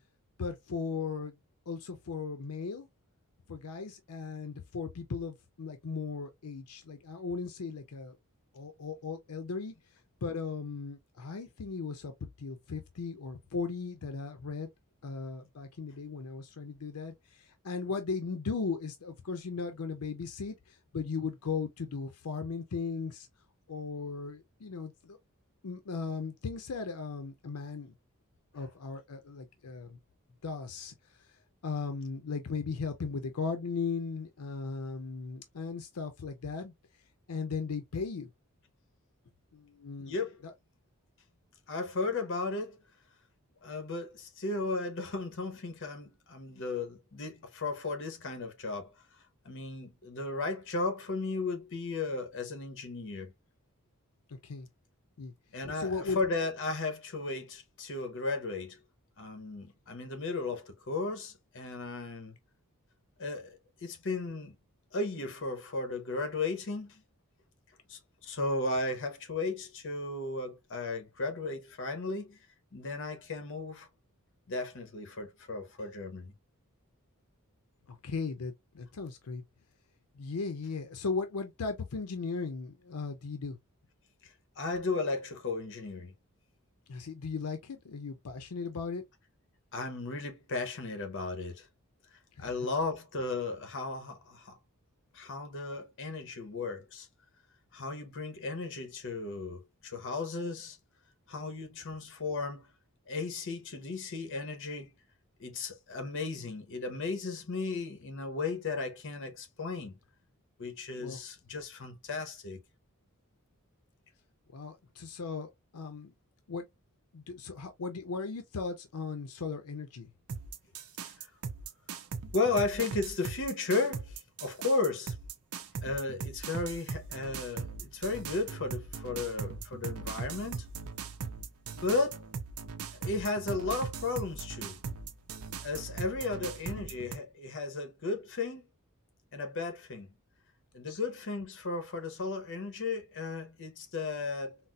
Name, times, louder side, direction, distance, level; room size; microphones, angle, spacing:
voice 1, 0.4-1.3 1.7-2.9 3.5-8.2 8.5-9.7 10.2-14.7 15.0-23.3 23.7-25.2 25.6-27.9 28.5-30.0 30.4-30.9 31.6-36.7 37.3-38.3 39.5-40.1 40.4-40.5 54.3-54.7 55.2-55.3 55.8-56.2 77.9-79.4 80.1-83.6 86.9-89.0 92.4-92.7 111.0-111.2 114.5-116.1 116.5-116.7 117.1-120.1 140.9-141.0, left 4 dB, 90° left, 0.5 m, -37 dB
voice 2, 40.0-40.4 41.7-42.8 43.6-48.9 49.4-53.3 55.5-58.8 59.2-62.3 63.2-64.5 64.9-67.0 67.9-72.4 72.7-73.9 74.5-76.3 84.6-86.1 89.7-91.7 92.4-94.6 95.1-97.1 97.7-100.8 101.3-102.7 103.1-104.9 105.4-110.0 110.6-112.6 122.3-125.2 125.8-130.7 131.8-132.3 133.0-134.8 135.6-138.7 139.3-140.1 140.7-144.6, left 3 dB, 60° left, 0.8 m, -35 dB
sound 1, 120.3-137.2, right 5 dB, 70° right, 0.5 m, -40 dB
4.0 x 2.0 x 2.3 m
head